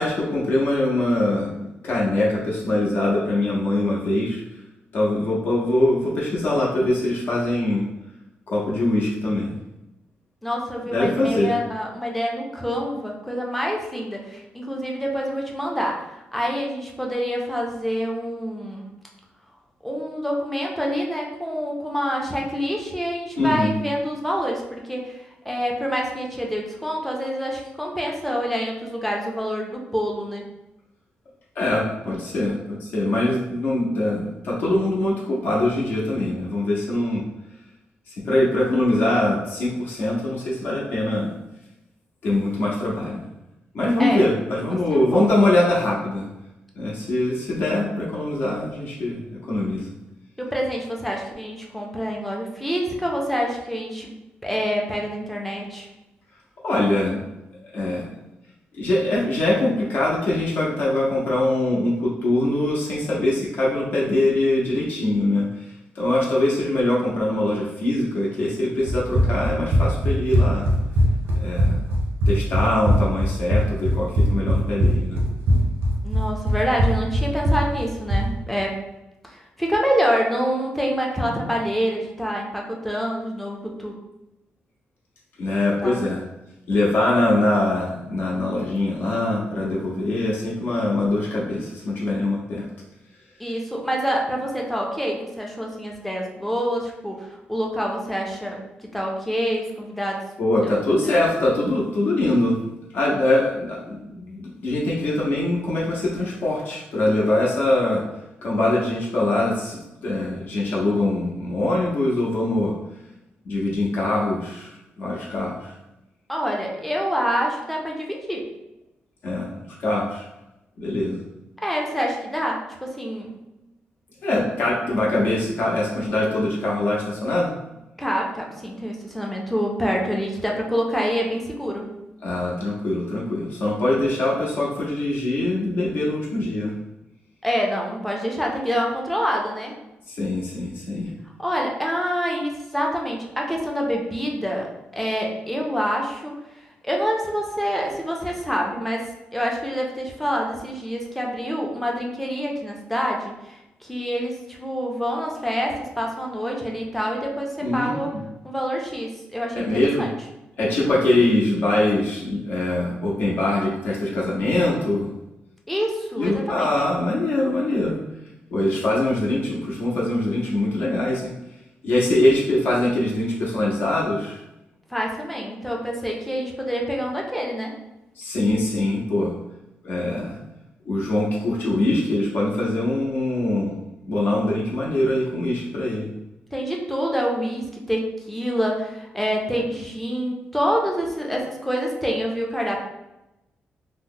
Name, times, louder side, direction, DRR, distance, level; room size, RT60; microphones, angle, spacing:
voice 1, 0.0-4.4 4.9-7.8 8.5-9.6 10.9-11.5 23.4-23.7 31.6-37.2 38.1-41.3 42.2-43.2 43.7-46.3 46.8-49.2 49.5-49.9 56.6-57.2 57.7-58.1 58.8-65.5 66.0-70.7 71.4-71.8 72.3-75.2 85.4-86.2 86.7-92.6 100.4-102.7 102.9-108.0 108.4-112.7 113.5-115.7 119.2-119.5 119.8-120.2 120.8-121.2 124.2-127.5 132.2-136.7 140.1-141.1 157.6-158.2 159.5-160.1 160.6-165.1 166.2-168.0 168.5-171.3 171.8-174.4 178.2-179.3 179.8-180.4 180.9-186.1, left 1 dB, 60° left, -4 dB, 0.6 m, -23 dB
voice 2, 10.4-18.9 19.8-30.5 44.0-44.3 44.7-45.3 50.4-54.1 54.4-55.9 76.0-78.8 79.2-83.9 85.8-86.0 93.4-98.6 98.9-100.3 100.6-100.8 101.0-101.2 116.3-118.5 121.6-123.4 128.0-131.9 137.4-139.8 141.4-158.1 158.4-160.1 160.6-160.9 165.7-166.7 174.9-177.7 186.5-192.8, equal, 5° left, -1 dB, 0.4 m, -26 dB
Run, 68.9-78.3, equal, 85° right, 0.7 m, -20 dB
2.7 x 2.0 x 3.6 m, 0.94 s
wide cardioid pair, 175°, 4 cm